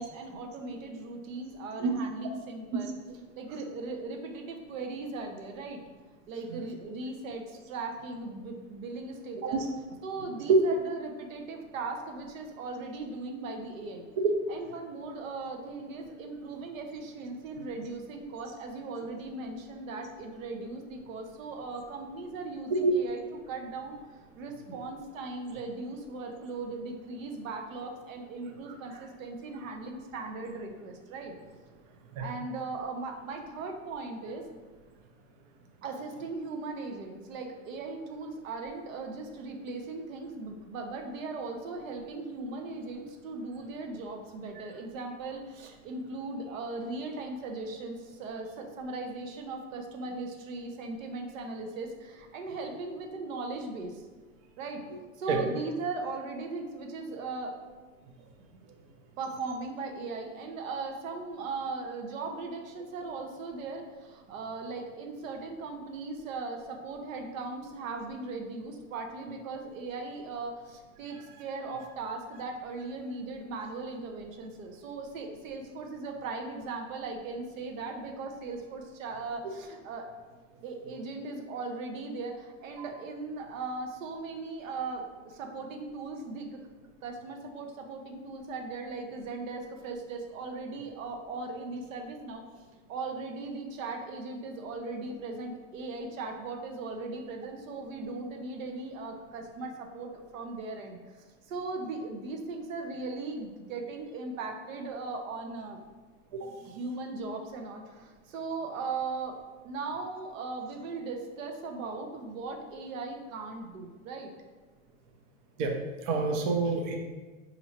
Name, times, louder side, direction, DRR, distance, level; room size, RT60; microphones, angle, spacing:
voice 1, 0.0-2.9 3.4-5.8 6.3-9.6 10.0-14.0 14.5-24.0 24.3-31.3 32.2-34.5 35.8-54.0 54.6-54.8 55.2-57.5 59.2-80.1 80.6-86.6 87.0-92.6 92.9-105.8 106.7-109.4 109.6-114.3, right 3 dB, 80° right, 3 dB, 0.7 m, -38 dB
voice 2, 28.5-29.0 32.1-32.2 55.3-55.4 71.1-71.2 82.8-82.9 106.3-106.5 115.6-115.7 116.0-117.0, right 4 dB, 40° right, 2 dB, 0.4 m, -29 dB
4.2 x 2.6 x 2.9 m, 1.3 s
supercardioid pair, 145°, 39 cm